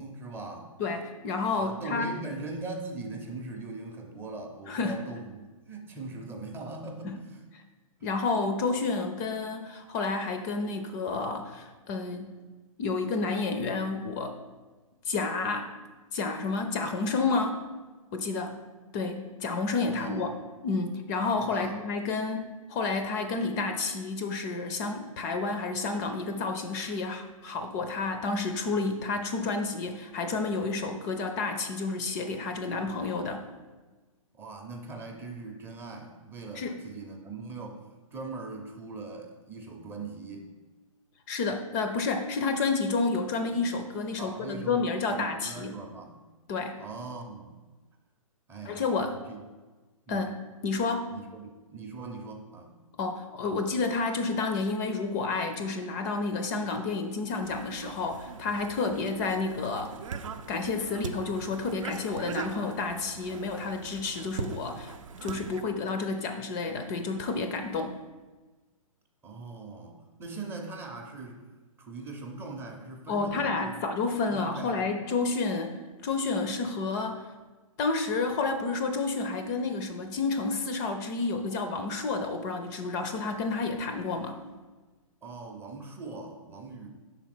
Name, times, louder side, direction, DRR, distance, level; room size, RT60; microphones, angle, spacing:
voice 1, 0.0-0.7 1.6-5.4 5.7-7.4 8.0-8.1 19.9-20.4 21.4-21.8 34.3-37.8 38.1-40.5 44.2-44.8 45.1-46.2 46.8-47.5 48.5-49.4 50.1-50.3 51.1-52.7 69.2-71.5 71.8-73.8 74.3-75.0 85.2-86.9, right 3 dB, 10° right, 2 dB, 0.6 m, -41 dB
voice 2, 0.8-2.1 4.7-5.0 7.0-7.2 7.5-7.6 8.0-12.3 12.8-14.4 15.1-15.7 16.1-17.6 18.1-18.6 18.9-20.3 20.6-33.4 36.5-36.8 41.3-45.7 46.5-46.8 48.6-49.2 50.1-50.4 50.6-51.1 53.0-59.9 60.5-64.9 65.2-68.0 73.1-75.8 76.0-77.2 77.8-84.4, left 3 dB, 30° left, 7 dB, 0.5 m, -30 dB
sound 1, 57.4-65.6, right 6 dB, 65° right, 0.5 m, -41 dB
5.8 x 4.1 x 5.9 m, 1.3 s
hypercardioid pair, 130°, 18 cm